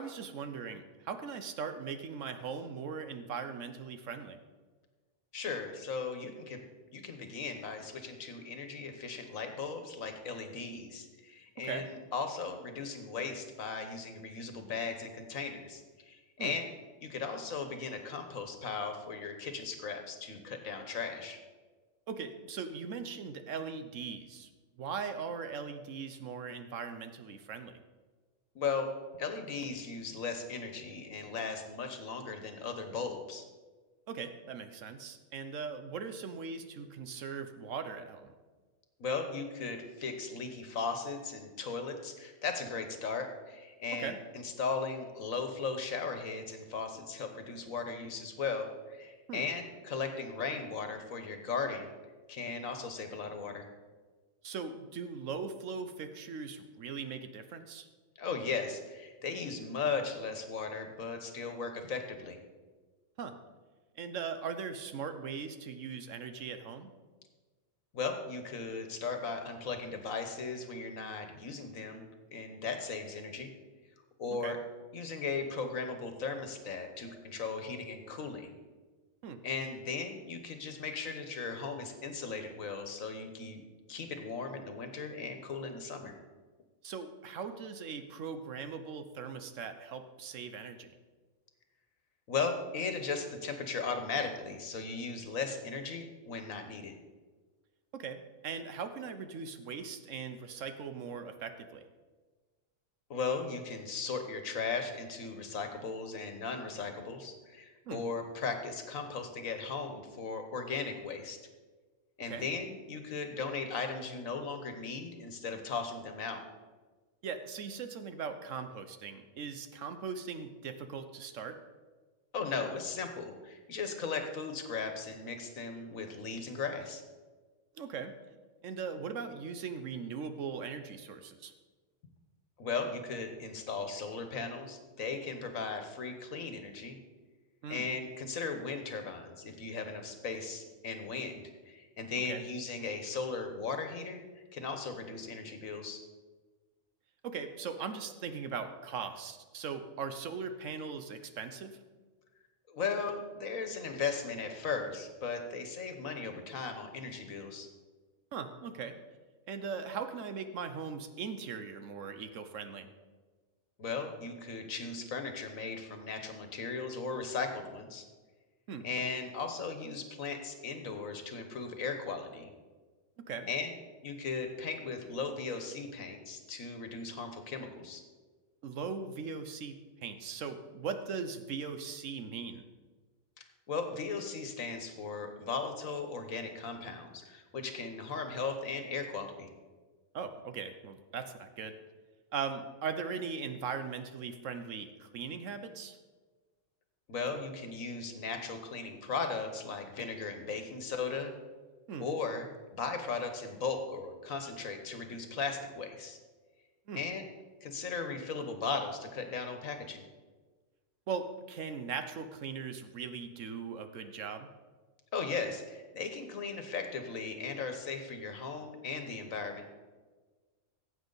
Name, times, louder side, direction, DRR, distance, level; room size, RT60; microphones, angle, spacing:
voice 1, 0.0-4.4 11.6-11.9 16.4-16.5 22.1-24.5 24.8-27.8 34.1-38.3 43.9-44.2 49.3-49.5 54.4-57.9 63.2-63.3 64.0-66.9 74.3-74.6 79.2-79.4 86.8-90.9 97.9-101.9 107.9-108.0 112.3-112.5 117.2-121.6 127.8-128.1 128.6-131.5 137.6-137.9 142.3-142.4 147.2-151.8 158.3-158.9 159.5-162.9 168.7-168.9 173.2-173.5 178.6-179.8 180.0-182.6 190.1-191.8 192.3-196.0 201.9-202.1 206.9-207.0 211.1-214.5, right 6 dB, 70° right, 9 dB, 1.2 m, -39 dB
voice 2, 5.3-6.6 6.9-16.6 17.0-21.4 28.5-28.9 29.2-33.4 39.0-51.9 52.3-53.6 58.2-62.4 67.9-72.0 72.3-73.5 74.2-74.6 74.9-78.5 79.4-83.6 83.9-86.1 92.3-96.9 103.1-111.4 112.2-116.4 122.3-127.0 132.6-137.0 137.7-146.0 152.7-157.7 163.8-168.0 168.8-172.5 173.5-173.7 174.0-178.0 183.4-189.5 197.1-201.3 202.0-202.5 202.8-206.2 207.0-207.2 207.6-210.0 215.1-219.6, left 5 dB, 80° left, 6 dB, 1.6 m, -37 dB
15.0 x 8.0 x 4.0 m, 1.3 s
omnidirectional pair, 1.4 m